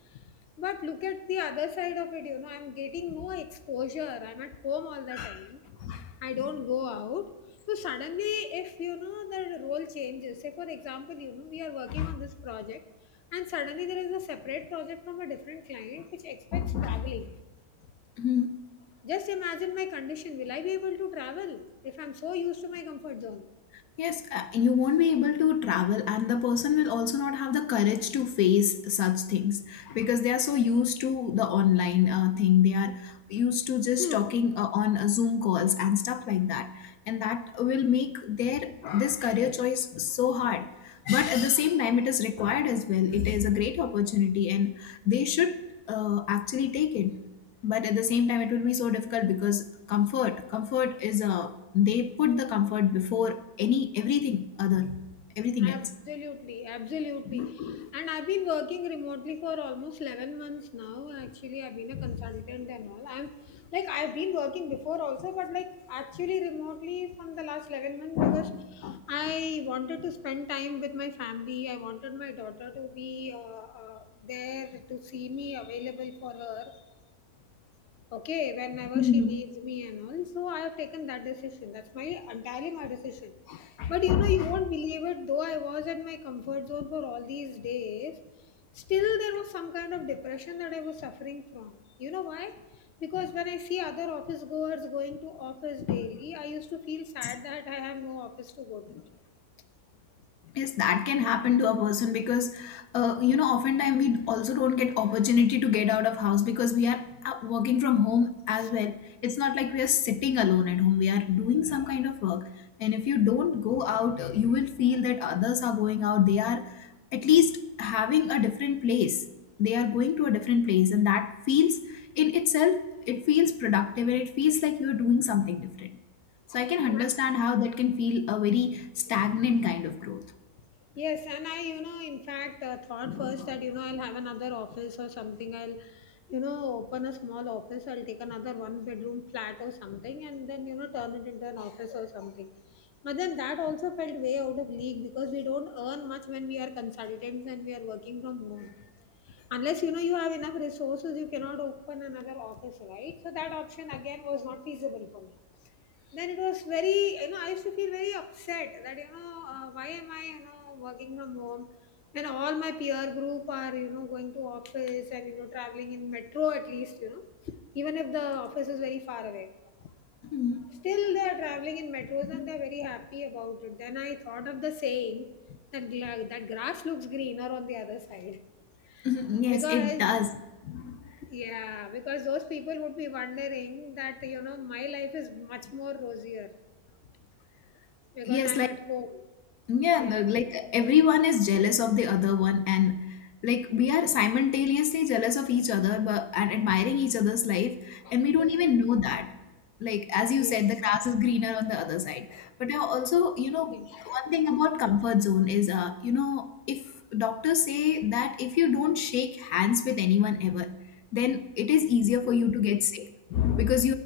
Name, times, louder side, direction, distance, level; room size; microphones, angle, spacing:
voice 1, 0.6-5.6 6.2-7.3 7.7-12.8 13.3-17.3 19.0-23.4 34.0-34.3 41.8-42.1 55.6-68.5 68.8-76.8 78.1-88.2 88.7-92.6 93.0-98.9 126.5-127.1 131.0-142.5 142.8-148.7 149.3-155.3 156.1-161.7 162.1-169.5 170.8-175.3 175.7-178.4 178.9-179.1 179.5-180.2 181.2-186.5 188.1-189.2 190.0-190.2 198.1-198.5 200.3-200.6 202.3-202.5 203.7-204.2 204.5-204.6 212.2-212.6, left 8 dB, 55° left, 0.9 m, -34 dB
voice 2, 16.5-17.0 18.2-18.6 24.0-45.6 45.9-47.2 47.6-55.0 55.4-55.8 57.3-57.8 61.9-62.2 68.2-68.5 68.8-69.0 78.9-79.4 83.8-84.3 95.9-96.1 97.2-97.3 100.5-112.5 112.8-119.2 119.6-125.9 126.5-130.2 133.1-133.5 170.3-170.7 172.3-172.5 179.0-180.3 180.6-181.0 188.3-188.7 189.7-199.3 199.8-206.8 207.1-210.7 211.1-213.9, left 9 dB, 80° left, 1.1 m, -26 dB
10.0 x 7.7 x 8.5 m
omnidirectional pair, 1.6 m